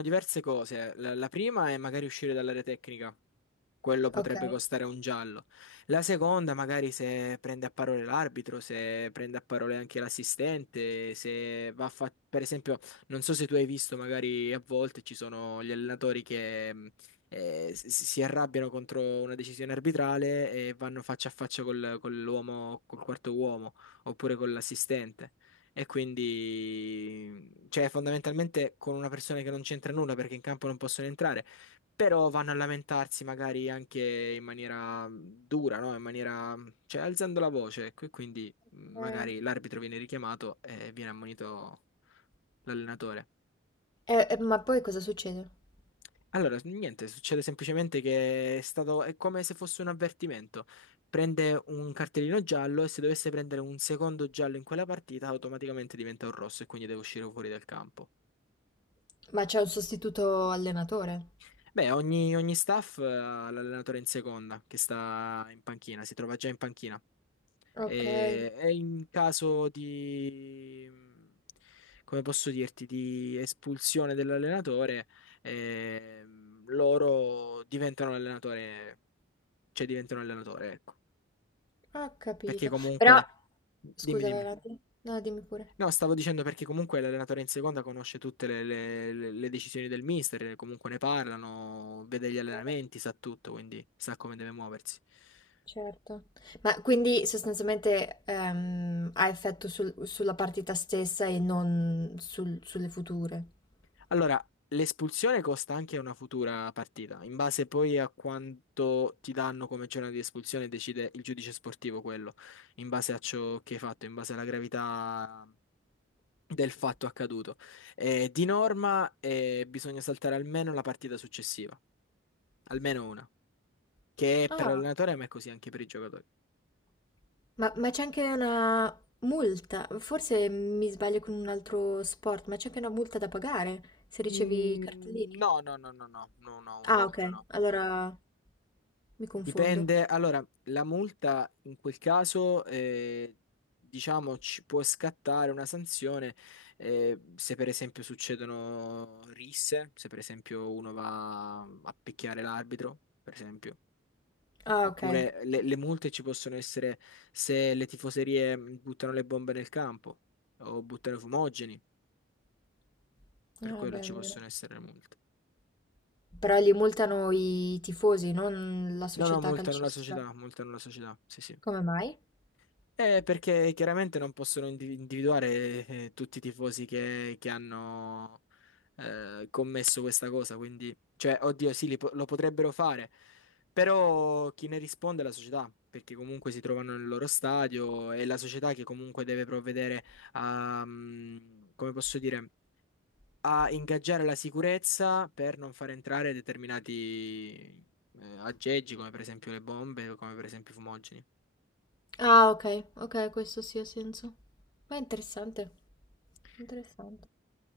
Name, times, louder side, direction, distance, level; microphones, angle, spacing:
voice 1, 0.0-3.1 3.8-16.9 17.3-25.3 25.8-41.8 42.7-43.2 46.3-58.1 61.4-61.5 61.7-67.0 67.9-71.1 71.7-78.9 79.8-80.8 82.5-83.2 83.8-84.5 85.8-95.0 95.3-95.4 104.1-104.4 104.7-115.5 116.5-121.8 122.7-123.3 124.2-126.2 134.3-136.9 137.3-137.4 139.5-143.3 143.9-151.9 152.2-153.0 153.3-153.7 155.0-160.1 160.6-161.8 163.6-165.0 169.2-171.6 173.0-178.4 179.0-180.9 181.2-183.4 183.8-192.5 193.4-197.8 198.1-201.2 206.4-206.6, left 5 dB, 80° left, 0.6 m, -33 dB
voice 2, 4.2-4.5 39.0-39.3 44.1-45.5 59.3-61.3 67.8-68.4 81.9-83.2 84.1-84.8 85.0-85.7 92.5-92.6 95.8-103.5 124.5-124.8 127.6-129.0 129.2-133.8 134.1-135.3 136.8-138.2 139.2-139.8 154.7-155.2 163.6-164.4 166.4-169.7 170.1-170.2 171.7-172.2 202.2-204.3 204.9-205.7 206.7-207.2, left 2 dB, 20° left, 2.1 m, -30 dB
head